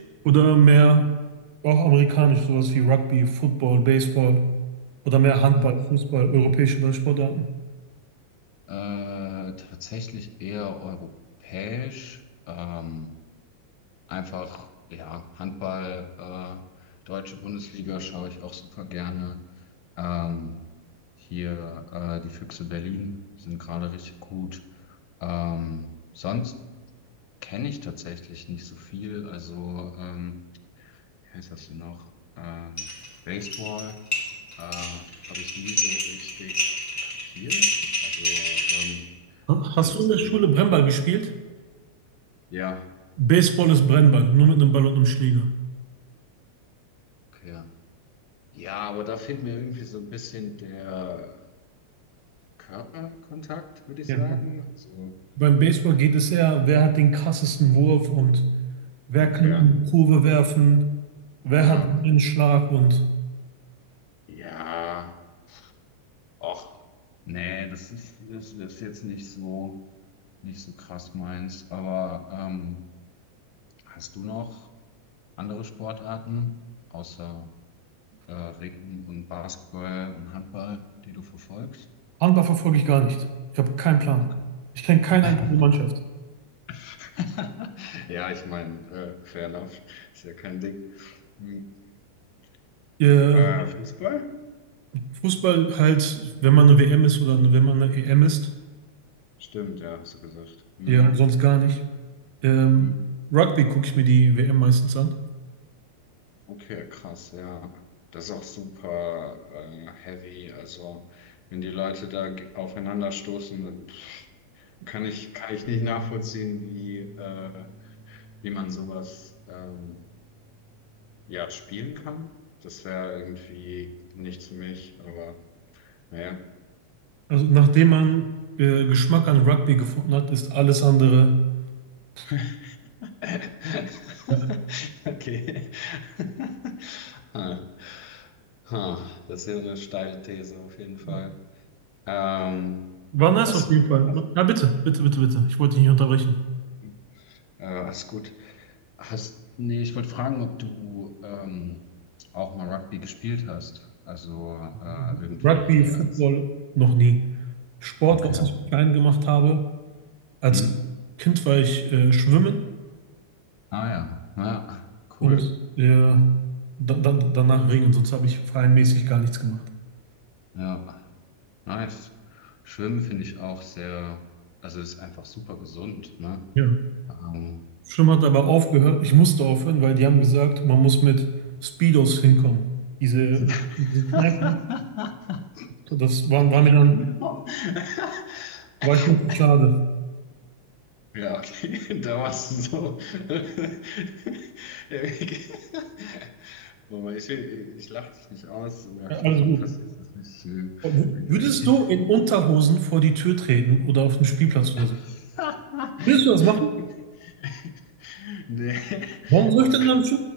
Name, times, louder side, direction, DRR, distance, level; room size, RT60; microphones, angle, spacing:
voice 1, 0.3-1.1 1.6-4.5 5.1-7.5 39.5-41.3 43.2-45.5 54.1-54.4 55.4-58.5 59.1-60.9 61.5-63.1 82.2-83.2 83.6-84.3 84.8-85.9 93.0-93.5 94.9-98.4 100.9-101.8 102.4-102.9 103.3-105.2 127.3-128.3 128.6-131.4 132.2-132.3 134.3-134.5 141.1-141.2 143.1-146.4 154.9-156.4 156.8-157.2 157.8-159.7 160.4-160.6 161.2-162.6 165.2-165.4 165.8-166.3 166.8-169.6 176.6-176.8 177.9-181.3 181.6-182.7 183.0-184.6 185.9-186.9 188.8-189.8 199.1-199.7 200.8-205.0 206.1-206.7 209.3-210.2, right 7 dB, 75° right, 9 dB, 1.8 m, -19 dB
voice 2, 5.6-6.3 8.7-11.1 11.4-12.2 12.5-13.1 14.1-19.4 20.0-20.6 21.2-24.6 24.9-25.9 26.2-26.6 27.4-30.4 30.8-31.0 31.3-32.1 32.4-32.9 33.3-34.0 34.6-39.1 39.8-40.7 42.5-42.9 47.3-47.7 48.5-51.4 52.6-55.2 59.2-59.7 61.6-61.9 64.3-65.2 65.5-65.7 66.4-66.8 67.3-69.8 70.4-72.8 73.9-74.7 75.4-76.5 76.9-77.5 78.3-81.9 84.2-84.5 85.1-85.8 86.7-91.7 93.3-94.4 99.4-101.1 102.7-103.0 106.5-107.8 108.1-114.3 114.6-120.0 121.3-122.3 122.6-125.4 125.7-126.5 132.2-138.3 138.7-141.3 142.1-142.9 143.4-143.7 144.0-144.1 146.8-148.7 149.0-151.9 152.3-156.0 158.1-158.5 160.5-160.8 163.7-165.5 170.5-171.1 171.7-174.3 174.6-176.4 177.1-177.6 183.3-185.7 186.5-189.4 191.1-199.7 200.1-202.3 204.8-206.9 207.2-209.9, left 8 dB, 80° left, 9 dB, 2.0 m, -34 dB
sound 1, 32.8-33.1 33.3-33.8 34.1-38.8, left 2 dB, 10° left, 1.2 m, -26 dB
Bass guitar, 115.6-121.9, right 3 dB, 60° right, 2.6 m, -46 dB
10.0 x 4.7 x 7.2 m, 1.3 s
omnidirectional pair, 3.4 m